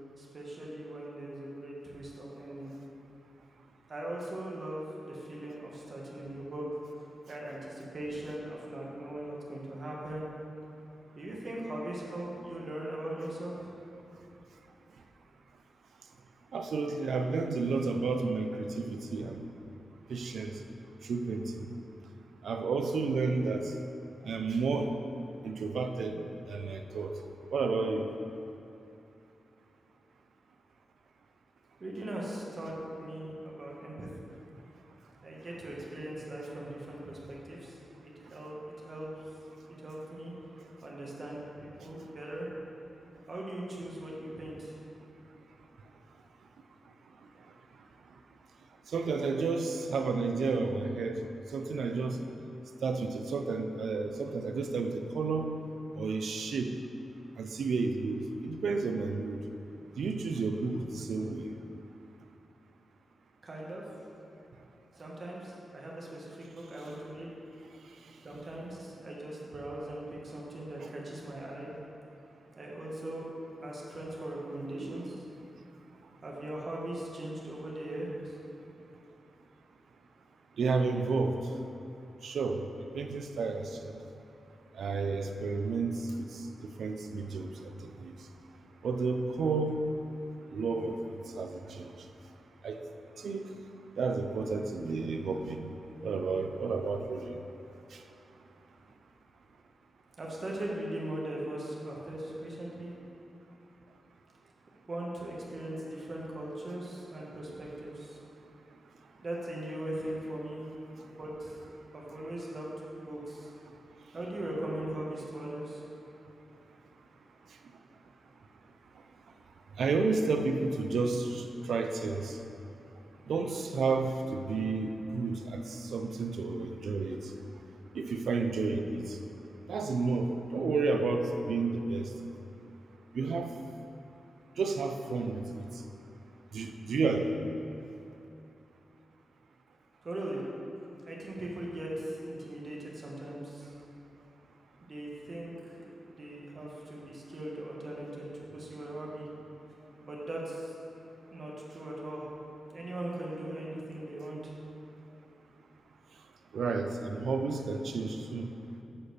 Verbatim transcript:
especially when there is a great twist of ending. I also love the feeling of starting a new book, that anticipation of not knowing what's going to happen. Do you think hobbies help you learn about yourself? Absolutely, I've learned a lot about my creativity and patience through painting. I've also learned that I am more introverted than I thought. What about you? Reading has taught me about empathy. I get to experience life from different perspectives. It, help, it helps it helps me understand people better. How do you choose what you paint? Sometimes I just have an idea in my head, something I just start with it. Sometimes, uh, sometimes I just start with a color or a shape and see where it goes. It depends on my mood. Do you choose your book the same way? Kind of. Sometimes I have a specific book I want to read. Sometimes I just browse and pick something that catches my eye. I also ask friends for recommendations. Have your hobbies changed over the years? They have evolved. Sure, the painting style has changed. I experiment with different mediums and techniques, but the core love of it hasn't changed. I think that's important in the hobby. What about what about reading? I've started reading more diverse authors recently. Want to experience different cultures and perspectives. That's a new thing for me, but I've always loved books. How do you recommend hobbies to others? I always tell people to just try things. Don't have to be good at something to enjoy it. If you find joy in it, that's enough. Don't worry about being the best. You have just have fun with it. Do, do you agree? Totally. I think people get intimidated sometimes. They think they have to be skilled or talented to pursue a hobby, but that's not true at all. Anyone can do anything they want. Right, and hobbies can change too.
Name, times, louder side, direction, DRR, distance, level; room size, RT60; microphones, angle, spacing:
voice 1, 0.2-2.7 3.9-6.8 7.3-10.4 11.1-13.7 31.8-34.1 35.2-37.8 38.0-39.3 39.8-40.3 40.8-42.5 43.3-44.7 63.4-63.8 65.0-67.3 68.2-71.7 72.6-73.3 73.6-75.1 76.2-78.4 100.2-102.9 104.9-108.2 109.2-110.6 111.2-111.6 111.9-112.7 113.0-113.5 114.1-115.8 140.0-140.4 141.0-143.7 144.8-149.3 150.0-150.7 151.3-152.3 152.7-154.6, right 1 dB, 40° right, -3 dB, 1.3 m, -40 dB
voice 2, 16.5-19.4 20.1-20.5 21.1-21.6 22.4-23.7 24.2-24.9 25.4-27.1 27.5-28.1 48.9-51.2 51.5-52.2 52.8-55.5 56.0-56.7 57.4-59.4 60.0-61.5 74.7-75.1 80.6-81.4 82.2-84.0 84.8-86.2 86.8-88.1 88.8-89.8 90.5-91.0 91.4-91.9 92.6-92.8 93.2-93.5 94.0-95.6 96.0-97.4 119.8-122.4 123.3-127.2 127.9-129.2 129.7-130.3 130.5-132.1 133.1-133.5 134.6-135.6 136.5-137.4 156.5-158.5, right 4 dB, 85° right, 5 dB, 0.5 m, -31 dB
7.8 x 4.2 x 6.7 m, 2.8 s
wide cardioid pair, 165°, 0 cm